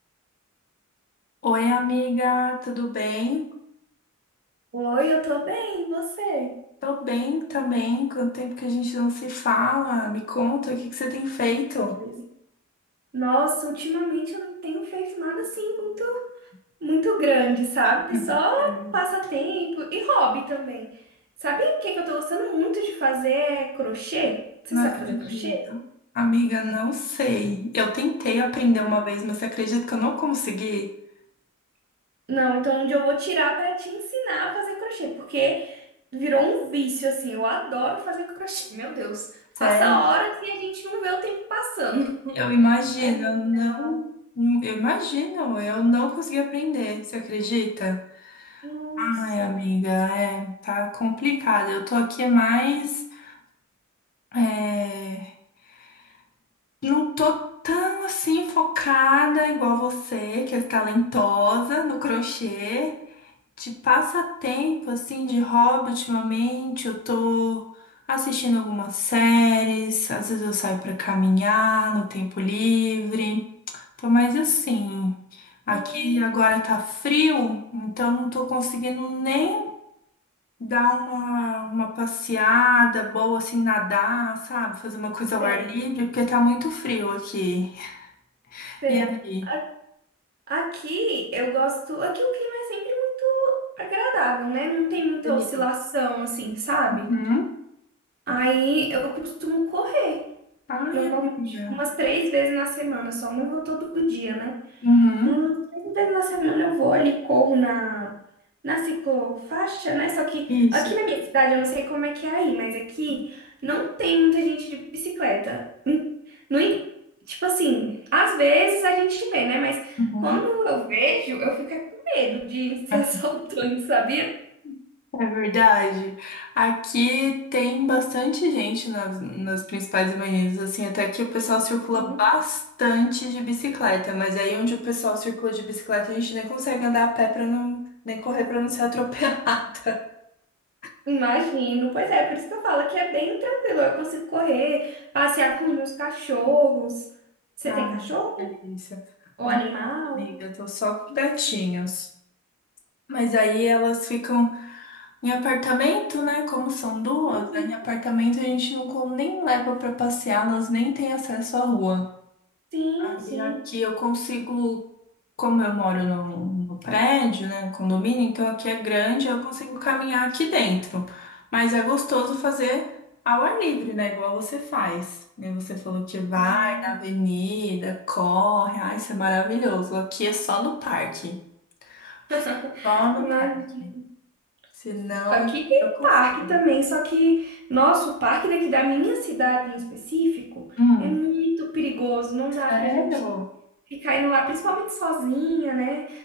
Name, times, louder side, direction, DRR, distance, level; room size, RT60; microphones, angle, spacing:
voice 1, 1.4-3.4 6.8-12.0 18.1-18.2 18.6-18.9 24.7-25.8 26.1-30.9 39.6-40.0 42.4-44.1 44.4-48.0 48.2-48.7 49.0-53.3 54.3-55.3 56.8-57.4 57.6-62.9 63.6-67.6 68.1-73.4 73.7-79.7 80.6-88.1 88.5-89.5 95.2-95.4 96.9-97.5 100.7-101.8 104.8-105.4 110.5-110.8 120.0-120.4 122.9-123.0 124.6-124.8 125.1-140.0 147.6-148.0 148.4-149.0 149.4-149.6 150.1-152.1 153.1-162.1 163.0-164.8 165.4-172.9 173.3-181.4 181.9-182.2 182.8-183.5 183.8-183.9 184.8-185.5 190.8-191.2 192.7-193.4, left 3 dB, 40° left, 4 dB, 0.4 m, -24 dB
voice 2, 4.7-6.5 12.0-12.2 13.1-16.2 16.8-20.9 21.4-24.4 24.7-25.6 28.8-28.9 32.3-35.8 36.1-39.2 39.6-42.4 43.0-43.9 48.6-49.1 49.4-49.6 75.7-76.4 85.4-85.6 88.8-89.1 89.5-89.6 90.5-97.1 98.3-100.2 100.9-101.3 101.7-104.6 105.2-105.5 105.8-108.1 108.6-110.5 110.7-116.0 116.5-116.8 117.3-124.3 131.9-132.2 141.1-146.9 147.6-148.5 149.4-150.3 157.2-157.7 162.7-163.6 169.2-169.3 176.4-176.9 182.3-183.8 185.3-190.6 191.0-193.1 193.9-196.2, right 1 dB, 50° right, 0 dB, 0.6 m, -24 dB
2.5 x 2.4 x 2.7 m, 0.74 s
head